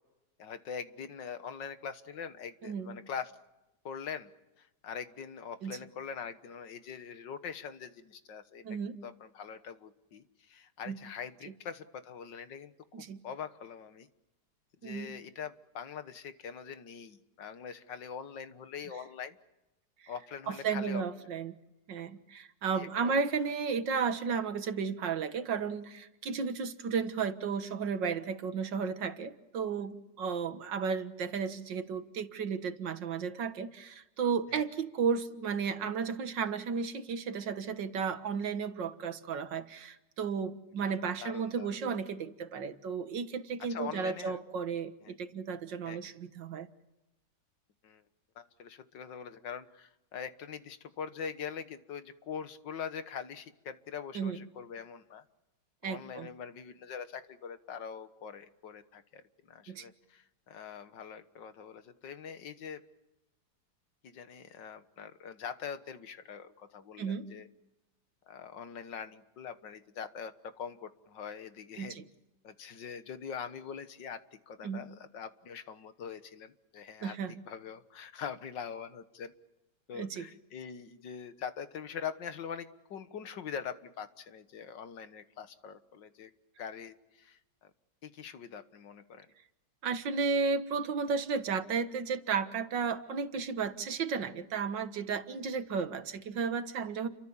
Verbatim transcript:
হয়তো একদিন আ অনলাইনে ক্লাস নিলেন, একদিন হুম। মানে ক্লাস করলেন, আরেকদিন জি। অফলাইনে করলেন, আরেকদিন অ এই যে রোটেশন যে জিনিসটা আছে হু, এটা হু। কিন্তু আপনার ভালো একটা বুদ্ধি। আর হু, এই যে হু। হাইব্রিড ঠিক। ক্লাসের কথা বললেন, এটা কিন্তু খুব জি। অবাক হলাম আমি। হু, যে হু। এটা বাংলাদেশে কেন যে নেই? বাংলাদেশে খালি অনলাইন হলেই অনলাইন, অফলাইন হলে অফলাইন খালি হলে অফলাইন। অফলাইন। হ্যাঁ। আম এটা আমার এখানে এটা আসলে আমার কাছে বেশ ভালো লাগে। কারণ কিছু, কিছু স্টুডেন্ট হয়তো শহরের বাইরে থাকে, অন্য শহরে থাকে। তো অ আবার দেখা যাচ্ছে যেহেতু টেক রিলেটেড মাঝে, মাঝে থাকে। তো হ্যাঁ, একই কোর্স মানে আমরা যখন সামনাসামনি শিখি সেটার সাথে, সাথে এটা অনলাইনেও ব্রডকাস্ট করা হয়। তো মানে বাসার দারুণ, মধ্যে দারুণ। বসেও অনেকে দেখতে পারে। তো এই ক্ষেত্রে আচ্ছা কিন্তু যারা অনলাইনে জব করে হ্যাঁ, এটা কিন্তু তাদের জন্য হ্যাঁ, অনেক হ্যাঁ। সুবিধা হয়। হুম, না আসলে সত্যি কথা বলেছেন। কারণ আ একটা নির্দিষ্ট পর্যায়ে গেলে কিন্তু ওই যে কোর্স গুলা যে খালি শিক্ষার্থীরা বসে, হুম, বসে করবে এমন না। একদম। অনলাইনে মানে বিভিন্ন যারা চাকরি করে তারাও করে, করে থাকে আরকি। না জি। আসলে আ ভালো একটা কথা বলেছেন। তো এমনি এই যে কি জানি আ আপনার আ যাতায়াতের বিষয়টার কথা হু, হু। বললেন যে আ অনলাইন লার্নিং করলে আপনার এই যে যাতায়াতটা কম করতে হয়। এদিকে জি। হচ্ছে যে যদিও আমি বলেছি আর্থিক হু, হু। কথাটা, তো আপনিও সম্মত হয়েছিলেন যে হ্যাঁ, আর্থিকভাবেও আপনি লাভবান হচ্ছেন। তো জি। এই যে যাতায়াতের বিষয়টা আপনি আসলে মানে কোন, কোন সুবিধাটা আপনি পাচ্ছেন এই যে অনলাইনে ক্লাস করার ফলে যে গাড়ি আ কি, কি সুবিধা আপনি মনে করেন? আসলে প্রথমত আসলে যাতায়াতের যে টাকাটা অনেক বেশি বাঁচছে সেটা না। কিন্তু আমার যেটা ইনডিরেক্ট ভাবে বাঁচছে। কিভাবে বাঁচছে? আমি যখন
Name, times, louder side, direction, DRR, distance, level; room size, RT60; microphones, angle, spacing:
voice 1, 0.4-3.3 3.8-4.3 4.6-14.1 14.8-19.4 20.1-21.0 22.8-23.2 34.5-34.6 40.8-40.9 41.2-41.7 43.6-44.4 45.0-45.2 45.8-46.1 47.8-48.0 48.4-55.3 55.8-62.8 64.0-67.5 68.3-72.0 72.4-79.3 79.9-86.3 86.6-87.7 88.0-89.3, left 7 dB, 80° left, 11 dB, 2.0 m, -43 dB
voice 2, 2.6-2.9 5.6-5.8 8.6-9.0 10.9-11.0 12.9-13.2 14.8-15.1 20.5-21.6 21.9-46.7 54.2-54.4 55.8-56.3 59.7-59.9 67.0-67.3 71.8-72.0 74.6-74.8 77.0-77.4 79.9-80.3 89.8-97.1, right 5 dB, 85° right, 10 dB, 2.1 m, -33 dB
30.0 x 24.0 x 7.3 m, 1.0 s
omnidirectional pair, 1.9 m